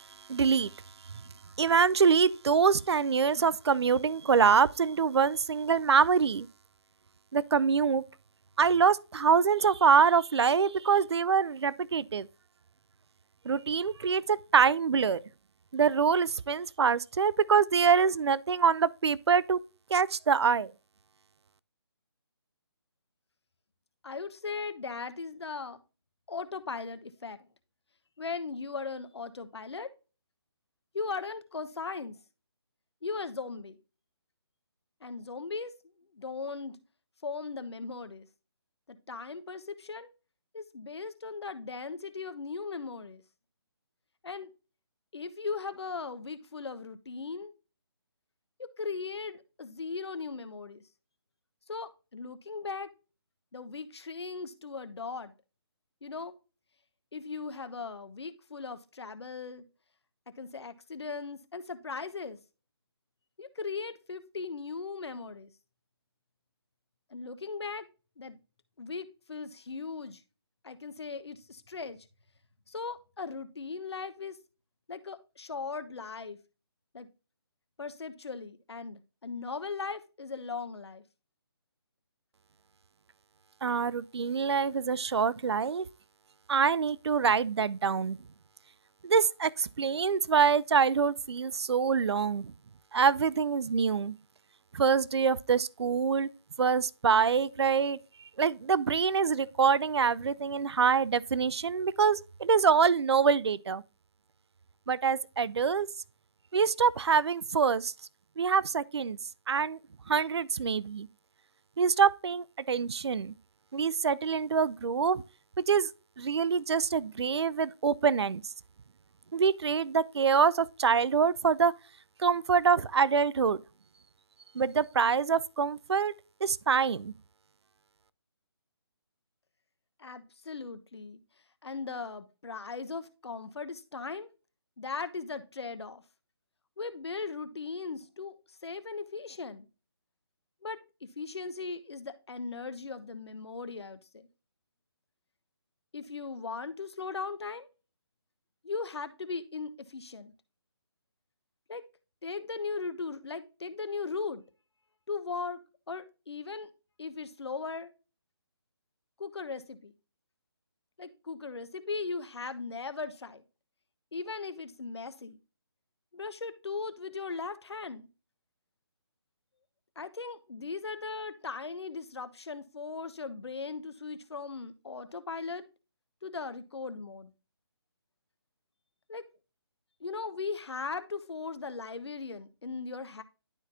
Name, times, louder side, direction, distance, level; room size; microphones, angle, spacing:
voice 1, 0.3-0.7 1.6-6.5 7.3-8.0 8.6-12.3 13.5-15.2 15.7-19.6 19.9-20.7 83.6-85.9 86.5-88.2 89.0-92.5 92.9-94.1 94.7-96.3 96.6-98.0 98.4-103.8 104.9-105.9 106.5-107.9 108.4-109.2 109.5-109.8 110.1-111.1 111.8-113.3 113.7-115.2 115.7-115.9 116.2-118.4 119.3-121.7 122.2-123.6 124.5-126.1 126.4-127.1, right 6 dB, 75° right, 0.5 m, -25 dB
voice 2, 24.0-25.8 26.3-27.5 28.2-29.9 30.9-32.2 33.0-33.8 35.0-35.7 36.1-36.8 37.2-38.3 38.9-40.1 40.5-43.2 44.2-44.5 45.1-47.5 48.8-50.8 51.7-52.9 53.5-55.3 56.0-56.3 57.1-59.7 60.3-62.4 63.4-65.5 67.1-67.9 68.2-68.4 68.8-70.2 70.6-72.1 72.7-74.4 74.9-76.4 76.9-77.1 77.8-81.0 130.0-131.2 131.6-134.3 134.8-136.0 136.8-138.4 138.6-139.7 140.6-144.3 145.9-147.7 148.6-150.3 151.7-151.9 152.2-154.4 155.1-155.6 155.9-156.7 157.0-157.9 159.2-159.9 161.0-163.4 164.1-165.4 166.1-168.1 170.0-175.7 176.2-177.3 179.1-179.3 180.0-183.2, left 4 dB, 75° left, 1.1 m, -38 dB
12.0 x 4.1 x 2.7 m
hypercardioid pair, 160°, 14 cm